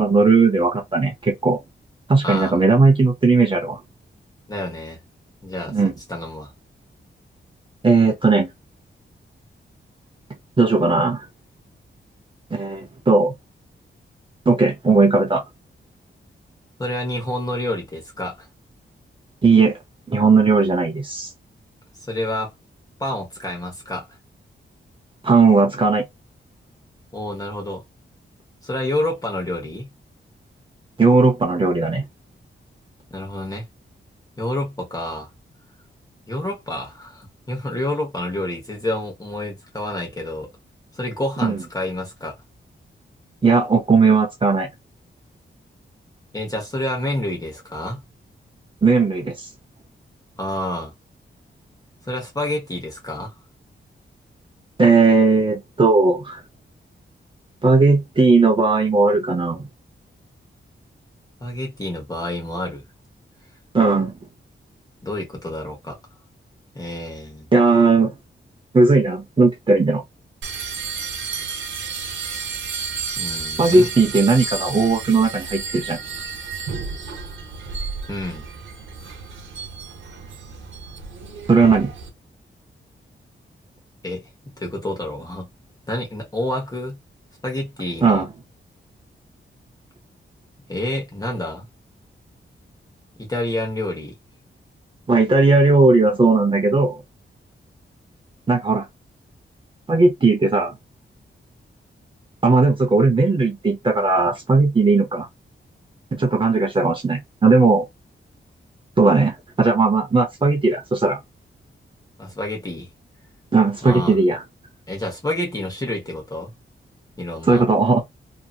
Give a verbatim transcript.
あ、乗るで分かったね。結構。確かになんかあ目玉焼き乗ってるイメージあるわ。あ、だよね。じゃあ、そっうん。ち頼むわ。えーっとね、どうしようかな。えーっと、OK、思い浮かべた。それは日本の料理ですか？いいえ、日本の料理じゃないです。それはパンを使いますか？パンは使わない。おおー、なるほど。それはヨーロッパの料理？ヨーロッパの料理だね。なるほどね。ヨーロッパか。ヨーロッパヨーヨーロッパの料理全然思いつかわないけど、それごうん。飯使いますか？いや、お米は使わない。え、じゃあそれは麺類ですか？麺類です。ああー、それはスパゲッティですか？えーっと、スパゲッティの場合もあるかな。スパゲッティの場合もある。うん。どういうことだろうか。えー、いやー、むずいな。なんて言ったらいいんだろう。スパゲッティって何かが大枠の中に入ってるじゃん。うん、うん。それは何？え、どういうことだろう。何、な大枠スパゲッティの、ああ、えー、なんだイタリアン料理？まあ、イタリア料理はそうなんだけど、なんかほら、スパゲッティってさ、あ、まあでもそっか、俺麺類って言ったから、スパゲッティでいいのか。ちょっと勘違いしたかもしれない。あ、でも、そうだね。あ、じゃあまあまあ、まあ、スパゲッティだ。そしたら。あ、スパゲッティ。うん、スパゲッティでいいあや。あ。え、じゃあスパゲッティの種類ってこと？いろんそういうこな。と。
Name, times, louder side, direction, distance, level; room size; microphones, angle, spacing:
voice 1, 0.0-1.6 2.1-3.8 5.7-5.9 7.8-8.5 10.6-11.3 12.5-13.3 14.5-15.4 19.4-19.8 20.1-21.3 25.2-26.0 31.0-32.0 41.4-41.6 43.4-44.7 48.8-49.5 54.8-56.4 57.6-59.7 63.7-64.1 67.5-68.1 68.7-70.0 73.6-76.0 81.5-81.9 88.0-88.3 95.1-97.0 98.5-98.9 99.9-100.7 102.4-105.3 106.1-107.8 109.0-111.2 113.5-114.4 117.4-118.0, right 3 dB, 25° right, 0.7 m, -17 dB
voice 2, 2.2-2.6 4.5-5.0 5.4-5.7 6.1-6.5 16.8-18.5 22.1-22.5 23.0-24.1 27.1-27.8 28.6-29.9 33.1-33.6 34.4-35.3 36.3-40.5 40.9-42.4 46.3-48.0 50.4-50.9 52.1-53.3 61.4-62.8 65.0-66.0 66.7-67.5 73.2-73.9 78.1-78.4 84.0-85.5 85.9-87.0 87.4-88.2 90.7-91.7 93.2-94.1 112.2-112.9 113.8-114.2 114.9-116.5 117.2-117.6, left 1 dB, 20° left, 1.1 m, -28 dB
sound 1, 70.4-82.1, right 5 dB, 80° right, 0.9 m, -32 dB
2.8 x 2.5 x 2.4 m
wide cardioid pair, 160°, 20 cm